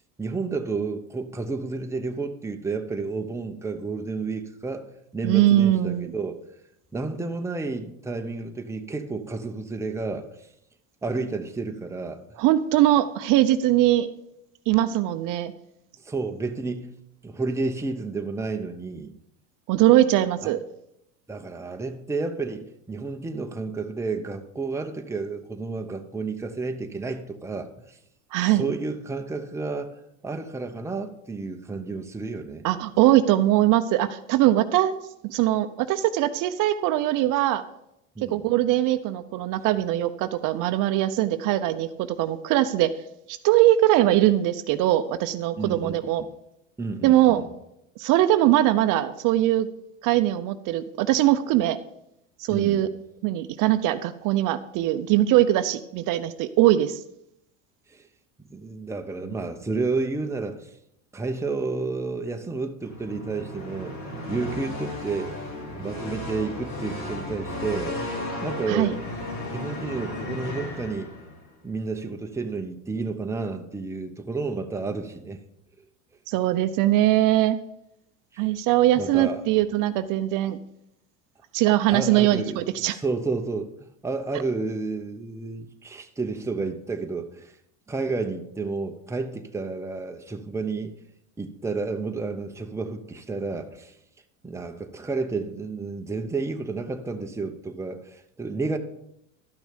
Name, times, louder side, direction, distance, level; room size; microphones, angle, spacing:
voice 1, 0.2-6.3 6.9-10.3 11.0-12.2 16.0-17.0 17.2-19.1 20.4-20.5 21.3-28.0 28.4-29.9 30.2-32.6 38.2-38.5 45.6-46.0 46.8-47.5 52.5-52.8 57.9-58.1 58.5-60.7 61.1-63.9 64.3-65.3 65.7-68.0 68.4-68.9 69.4-71.1 71.6-75.4 78.3-78.6 79.0-79.4 81.9-87.5 87.9-90.9 91.4-93.9 94.4-98.8, right 3 dB, 5° right, 0.8 m, -31 dB
voice 2, 5.2-6.1 12.4-14.1 14.7-15.5 19.7-20.6 28.3-28.7 32.6-34.9 35.2-37.6 38.3-42.9 43.3-46.2 47.0-47.4 48.0-49.7 50.0-51.8 52.4-52.9 53.2-57.0 68.7-68.9 76.3-77.6 78.4-80.6 81.5-83.0, right 14 dB, 55° right, 0.7 m, -21 dB
sound 1, 62.8-71.5, left 1 dB, 65° left, 4.8 m, -34 dB
12.5 x 6.1 x 5.1 m
supercardioid pair, 95°, 38 cm